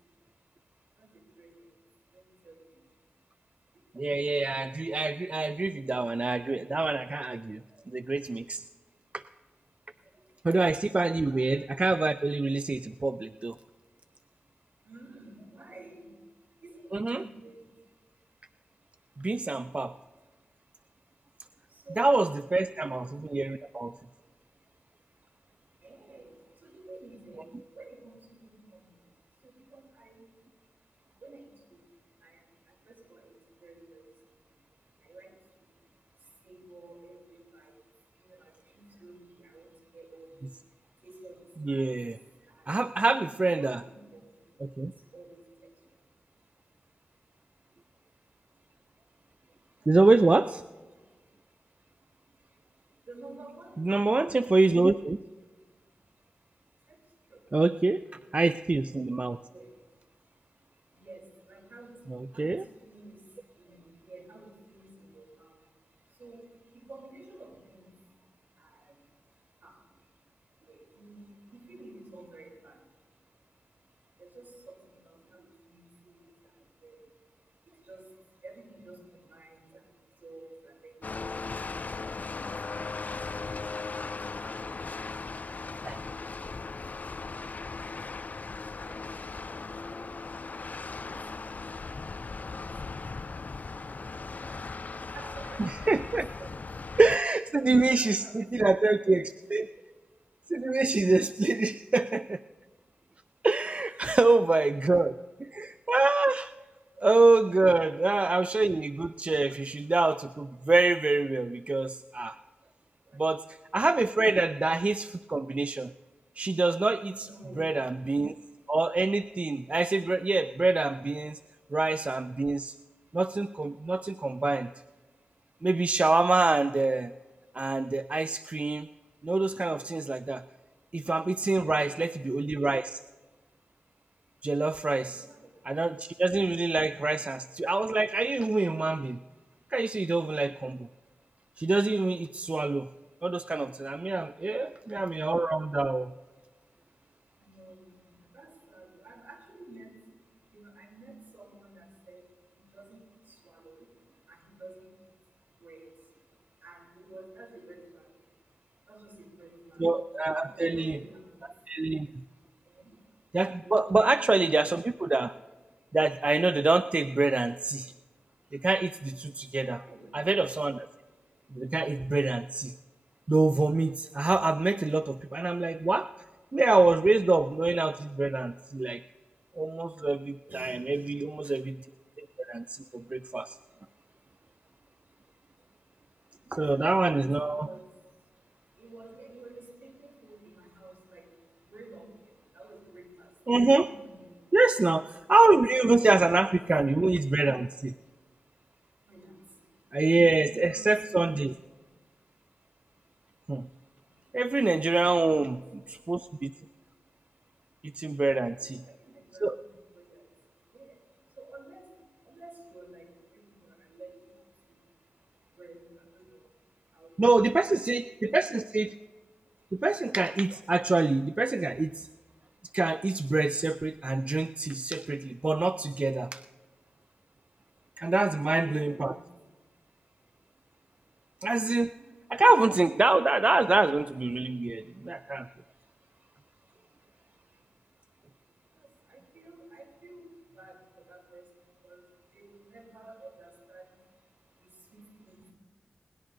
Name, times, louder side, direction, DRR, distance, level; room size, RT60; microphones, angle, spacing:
voice 1, 4.0-7.6 7.9-8.6 9.1-9.2 10.4-13.5 16.9-17.2 19.2-19.9 22.0-23.0 23.3-23.9 41.6-42.2 42.7-43.8 44.6-44.9 49.9-50.6 53.8-55.2 57.5-58.0 58.3-59.4 62.1-62.6 85.8-86.0 95.7-96.3 97.0-99.7 100.5-102.4 103.4-106.5 107.0-112.4 113.2-113.4 113.7-115.9 116.4-117.3 117.6-118.3 118.7-121.4 121.7-122.8 123.1-124.7 125.6-127.1 127.5-128.9 129.2-130.4 130.9-133.0 134.4-135.2 135.7-139.2 139.7-140.9 141.6-142.9 143.2-146.1 159.8-161.0 161.7-162.1 163.3-165.3 165.9-167.9 168.5-169.8 170.1-170.9 171.5-172.7 173.3-176.1 176.5-179.0 179.6-181.8 182.2-183.6 186.5-187.7 193.5-193.9 194.5-195.0 195.3-197.9 199.9-201.5 203.5-203.7 204.3-205.6 205.9-206.5 207.9-208.8 209.4-209.5 217.2-219.0 219.7-222.1 222.7-226.4 228.0-229.1 231.4-231.9 232.3-235.5, right 3 dB, 35° right, 13 dB, 0.4 m, -26 dB
voice 2, 11.3-11.6 14.8-16.1 16.6-17.6 21.9-22.1 22.7-23.1 25.8-26.3 26.6-28.2 28.8-28.9 29.4-30.2 31.2-31.4 31.7-31.8 32.2-32.4 32.9-33.3 33.6-34.0 35.1-35.3 36.4-37.7 38.2-39.6 39.9-40.3 41.0-41.4 41.7-42.0 42.6-42.7 43.1-44.2 45.1-45.4 49.8-50.1 53.1-54.9 57.3-57.4 59.5-59.7 60.9-62.0 62.3-63.2 63.6-65.5 66.2-66.5 66.8-67.9 68.6-68.7 69.6-69.7 70.7-72.8 74.2-76.3 76.8-77.0 77.9-78.1 78.4-79.0 79.3-79.7 80.2-81.6 84.4-84.5 85.3-85.4 86.1-86.2 88.8-89.0 89.9-90.1 90.8-91.6 92.4-93.0 93.8-94.7 95.0-96.7 97.5-99.2 103.9-104.4 107.6-107.8 113.1-113.4 117.2-117.8 131.5-131.9 135.0-135.4 144.5-144.8 147.4-149.9 150.5-152.2 152.7-153.0 153.4-153.8 154.3-154.9 155.6-155.8 156.6-158.0 158.9-159.9 160.4-161.3 162.7-162.9 163.9-164.5 169.7-170.2 180.5-181.1 181.4-181.5 186.5-187.8 188.8-191.2 191.7-192.1 192.5-193.3 193.7-194.3 194.6-194.8 195.7-196.5 197.0-197.4 199.1-199.3 199.9-201.4 205.2-205.6 208.4-208.6 208.9-209.6 209.9-210.2 210.8-210.9 211.4-211.9 212.3-213.1 213.3-214.1 215.6-215.9 216.2-216.3 216.9-217.1 217.7-217.8 228.1-229.2 232.0-232.1 239.1-240.3 240.6-240.8 241.1-241.5 241.8-242.0 242.3-243.9 244.6-245.5, right 2 dB, 65° right, 2 dB, 3.4 m, -51 dB
sound 1, 81.0-97.2, left 4 dB, 50° left, 0.4 m, -38 dB
21.5 x 18.0 x 2.6 m, 1.4 s
cardioid pair, 40°, 4 cm